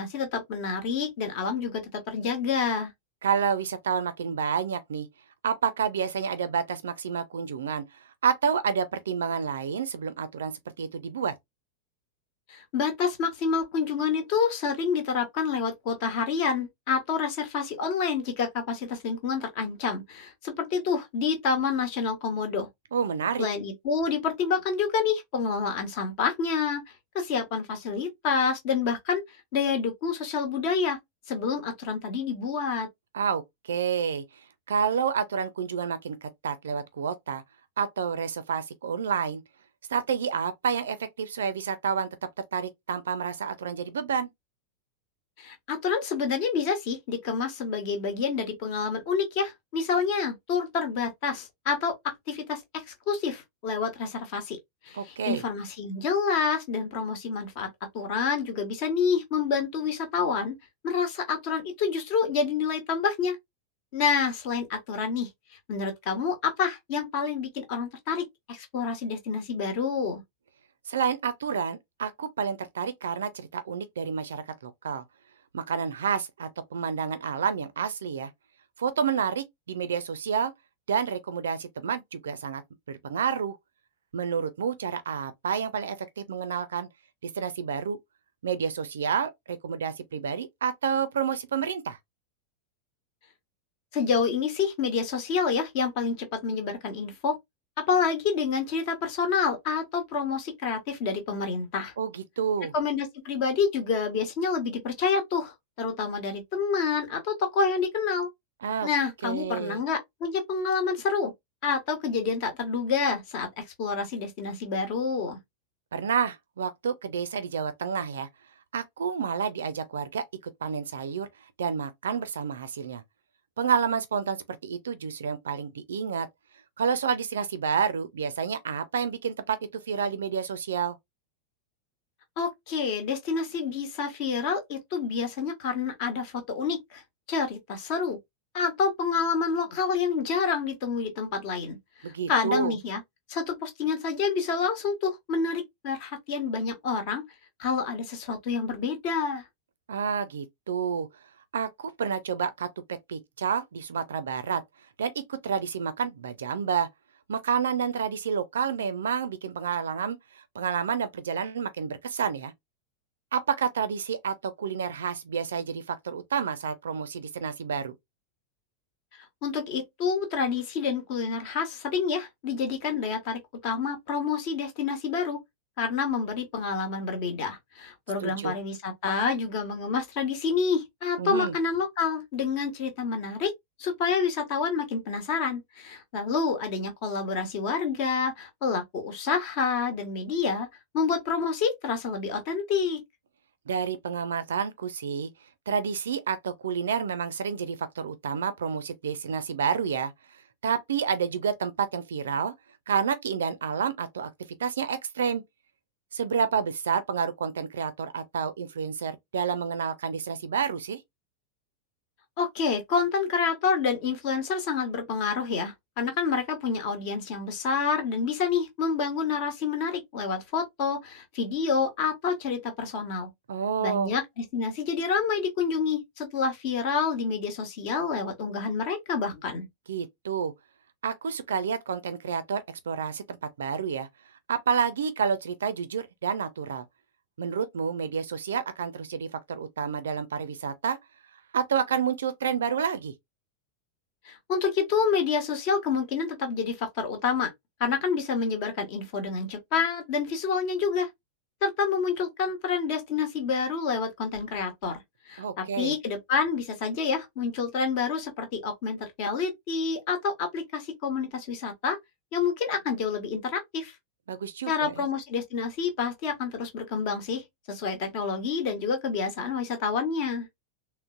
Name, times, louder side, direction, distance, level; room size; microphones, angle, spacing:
voice 1, 0.0-2.9 12.5-22.7 23.4-26.8 27.1-29.2 29.5-31.0 31.3-32.9 45.4-54.6 54.8-55.0 55.2-57.7 57.9-60.5 60.8-63.4 63.9-65.3 65.7-70.2 93.9-97.4 97.8-101.9 102.7-108.3 108.8-111.3 111.6-115.4 132.4-137.0 137.3-138.2 138.5-143.0 143.3-147.2 147.6-149.4 169.4-175.4 175.8-183.5 183.8-190.7 190.9-193.0 212.4-223.3 223.8-229.7 244.2-247.5 247.8-251.1 251.6-255.0 255.3-262.0 262.3-263.9 264.7-270.5, left 5 dB, 45° left, 1.1 m, -28 dB
voice 2, 3.2-5.1 5.4-11.3 22.9-23.5 33.1-34.2 34.7-37.4 37.8-39.4 39.9-42.1 42.5-44.3 54.9-55.4 70.9-75.0 75.5-78.3 78.8-80.5 80.9-82.6 82.9-83.6 84.1-86.9 87.2-88.0 88.4-92.0 102.0-102.7 108.6-108.9 109.2-109.8 115.9-118.3 118.7-121.3 121.6-123.0 123.6-126.3 126.8-129.6 129.9-131.0 142.0-142.7 149.9-151.1 151.5-154.6 155.0-156.9 157.3-162.5 163.3-167.9 178.2-178.5 181.2-181.5 193.7-195.3 195.7-200.1 200.6-202.5 202.9-204.3 204.6-205.4 206.1-211.0 223.5-224.1 229.9-230.5 231.0-234.1 234.5-236.8 237.4-241.0 241.5-243.1 255.4-255.9 264.3-265.1, right 7 dB, 65° right, 0.4 m, -29 dB
3.7 x 2.1 x 2.5 m
figure-of-eight pair, 90°, 0 cm